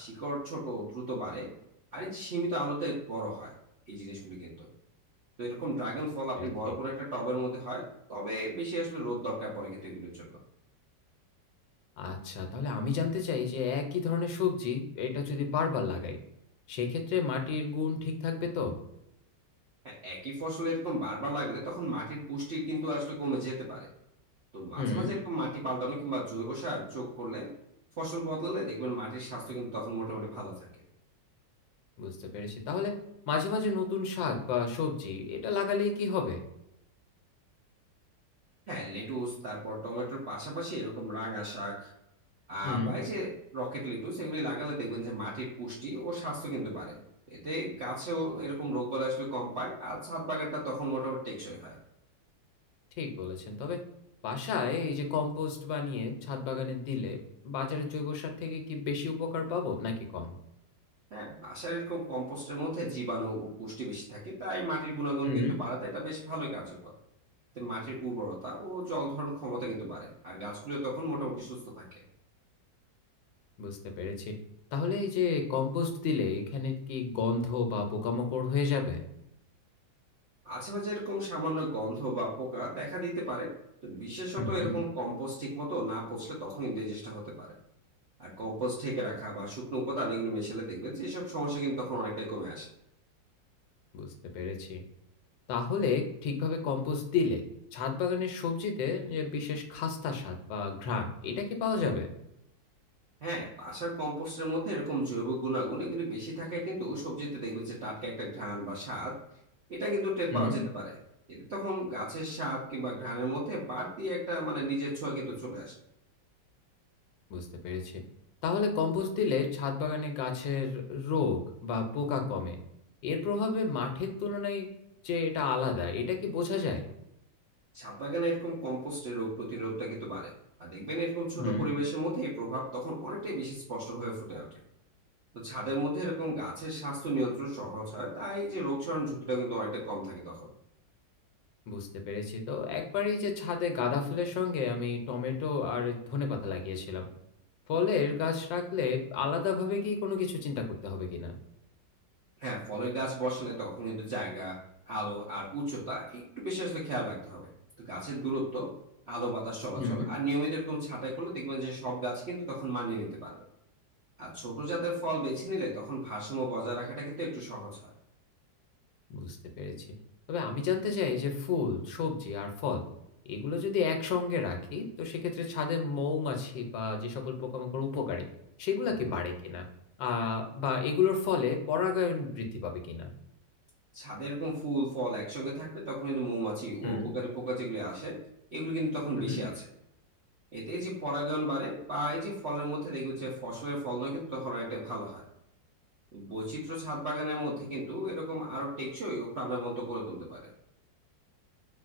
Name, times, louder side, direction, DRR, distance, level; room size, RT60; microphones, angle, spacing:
voice 1, 0.0-1.5 1.9-3.5 3.9-4.7 5.4-10.4 19.8-23.9 24.5-27.5 28.0-30.5 38.7-41.9 42.5-47.0 47.3-51.8 61.1-66.9 67.5-71.8 80.4-83.5 83.8-87.6 88.2-92.7 101.7-102.0 103.2-109.1 109.7-111.0 111.3-115.8 127.7-130.3 130.6-134.5 135.3-140.5 152.4-154.6 154.9-157.5 157.8-158.7 159.1-163.4 164.2-167.9 178.9-179.2 183.9-188.2 188.5-189.7 190.5-195.2 196.1-200.5, right 1 dB, 70° right, -4 dB, 0.6 m, -34 dB
voice 2, 12.0-16.2 16.7-18.8 24.8-25.1 32.0-33.0 33.3-36.4 42.6-43.0 53.0-53.8 54.2-57.2 57.4-60.3 65.2-65.6 73.6-74.3 74.7-79.0 84.4-84.8 93.9-94.1 94.3-94.8 95.5-97.4 97.7-102.1 110.3-110.6 117.3-117.9 118.4-122.6 123.0-124.7 125.0-126.9 131.4-131.7 141.7-147.1 147.7-151.3 159.8-160.1 169.1-169.7 170.3-172.8 173.3-178.2 178.6-179.7 180.0-183.1 186.8-187.1 189.2-189.4, left 5 dB, 90° left, 4 dB, 1.3 m, -31 dB
3.5 x 2.4 x 2.4 m, 0.79 s
omnidirectional pair, 2.0 m